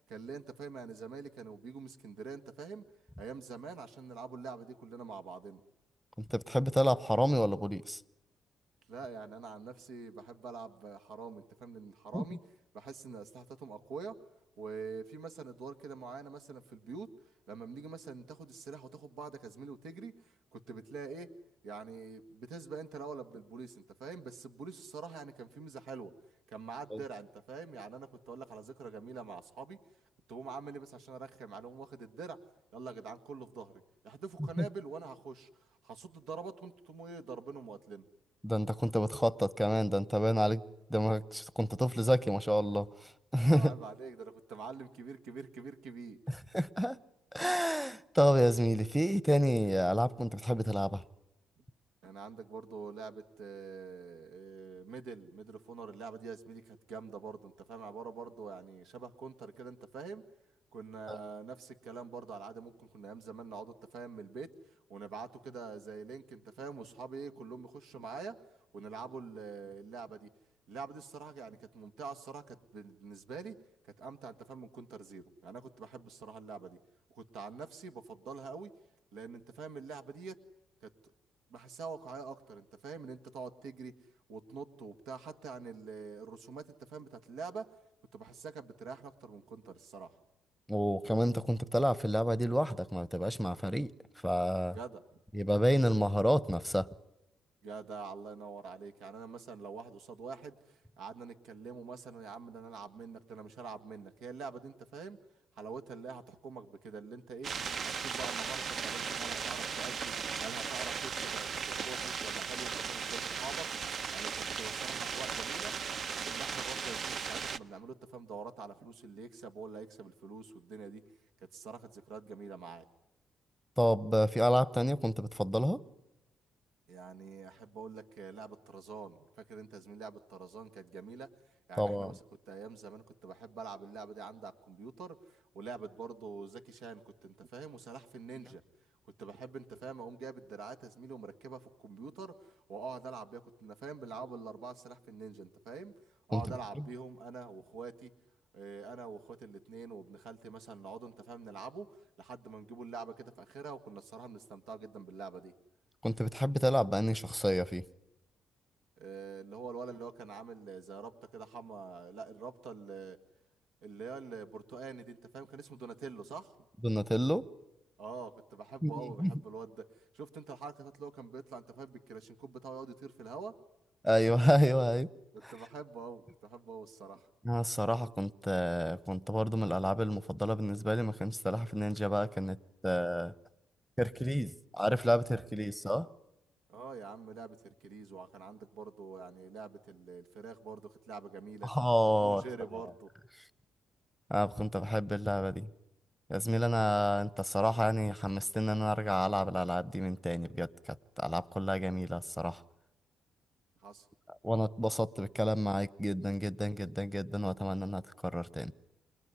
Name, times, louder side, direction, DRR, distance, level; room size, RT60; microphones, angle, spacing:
voice 1, 0.1-2.9 3.2-5.6 8.9-12.4 12.7-14.2 14.6-17.1 17.5-21.3 21.6-26.1 26.5-29.8 30.3-32.4 32.7-38.1 43.4-46.2 52.0-60.3 60.7-68.4 68.7-70.3 70.7-73.6 74.0-76.8 77.1-78.7 79.1-80.4 80.8-80.9 81.5-83.9 84.3-87.7 88.1-90.1 94.7-95.2 97.6-105.2 105.6-110.1 110.4-113.7 114.1-115.7 116.2-121.0 121.4-122.9 126.9-131.3 131.7-132.2 132.5-138.6 139.2-145.9 146.3-148.1 148.5-155.5 159.0-163.2 163.8-166.6 168.0-173.5 175.3-177.3 186.7-191.7 192.2-193.1 203.8-204.1, right 5 dB, 90° right, 8 dB, 1.8 m, -46 dB
voice 2, 6.2-8.0 12.1-12.2 26.9-27.0 34.6-34.7 38.4-40.6 40.9-43.7 46.5-47.0 47.3-51.0 61.1-61.2 90.7-93.9 94.2-94.8 95.3-96.9 123.8-125.8 131.8-132.1 146.3-146.4 146.8-146.9 156.0-157.8 166.8-167.4 168.8-169.3 174.0-175.1 175.4-175.5 177.4-182.6 182.8-183.3 184.0-186.1 191.6-192.4 194.3-195.7 196.3-202.6 204.4-208.7, equal, 5° right, 19 dB, 1.0 m, -30 dB
sound 1, 107.4-117.6, right 6 dB, 55° right, 0.9 m, -37 dB
28.0 x 20.5 x 9.8 m, 0.90 s
cardioid pair, 90°, 0 cm